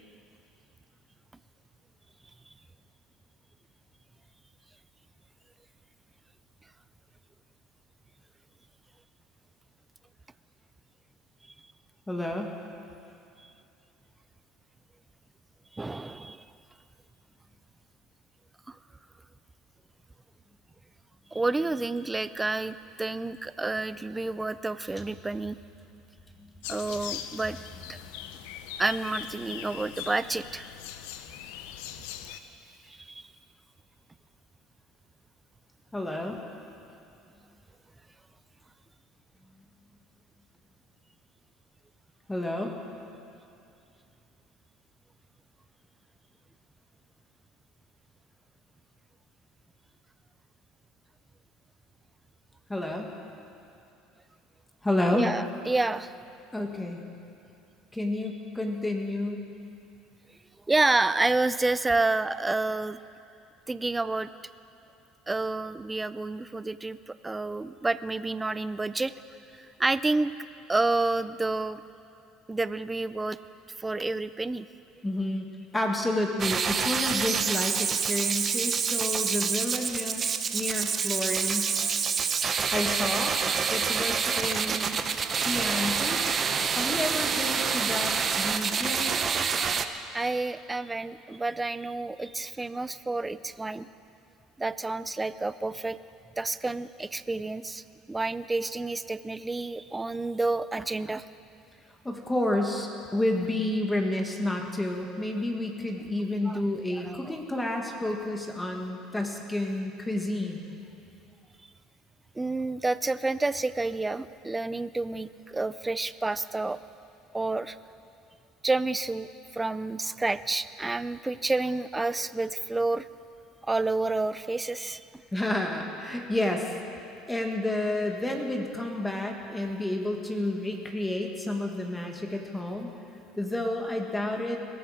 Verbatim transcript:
Hello? What do you think? Like, I think uh, it'll be worth of every penny. Uh, but I'm not thinking about the budget. Hello? Hello? Hello? Yeah, Hello? yeah, Okay. Can you continue? yeah. I was just uh, uh, thinking about uh, we are going for the trip, uh, but maybe not in budget. I think uh, the there will be worth for every penny. Mhm. Absolutely. It's one of these life experiences. So the villa near, near Florence I saw it was in Chianti. Have you ever been to that region? I haven't, but I know it's famous for its wine. That sounds like a perfect Tuscan experience. Wine tasting is definitely on the agenda. Of course, would be remiss not to. Maybe we could even do a cooking class focus on Tuscan cuisine. Mm, that's a fantastic idea. Learning to make a fresh pasta or tiramisu from scratch. I'm picturing us with flour all over our faces. Yes. And uh, then we'd come back and be able to recreate some of the magic at home, though I doubt it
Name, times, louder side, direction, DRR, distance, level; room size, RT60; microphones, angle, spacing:
voice 1, 12.1-12.5 35.9-36.4 42.3-42.8 52.7-53.1 54.8-55.3 56.5-57.0 57.9-59.5 75.0-75.5 75.7-81.8 82.7-83.4 83.7-85.1 85.4-86.2 86.8-89.1 102.0-110.7 125.3-126.7 127.3-132.9 133.4-134.6, left 1 dB, 10° left, 2 dB, 1.8 m, -30 dB
voice 2, 15.7-16.5 18.7-18.8 21.3-25.6 26.7-27.6 27.9-28.0 28.8-30.7 32.3-32.4 32.9-33.3 55.1-56.1 60.7-63.0 63.7-64.3 65.3-69.1 69.6-70.3 70.7-71.8 72.5-73.4 73.8-74.7 81.8-81.9 90.1-93.9 94.6-96.0 96.4-101.2 103.1-103.2 106.5-106.6 107.0-107.2 112.4-116.8 117.3-117.8 118.6-123.1 123.6-125.1, right 2 dB, 15° right, 14 dB, 0.4 m, -29 dB
sound 1, 26.6-32.4, left 10 dB, 80° left, 0.8 m, -41 dB
sound 2, 76.4-89.9, right 6 dB, 35° right, 0.8 m, -27 dB
21.5 x 13.0 x 5.1 m, 2.7 s
supercardioid pair, 100°, 0 cm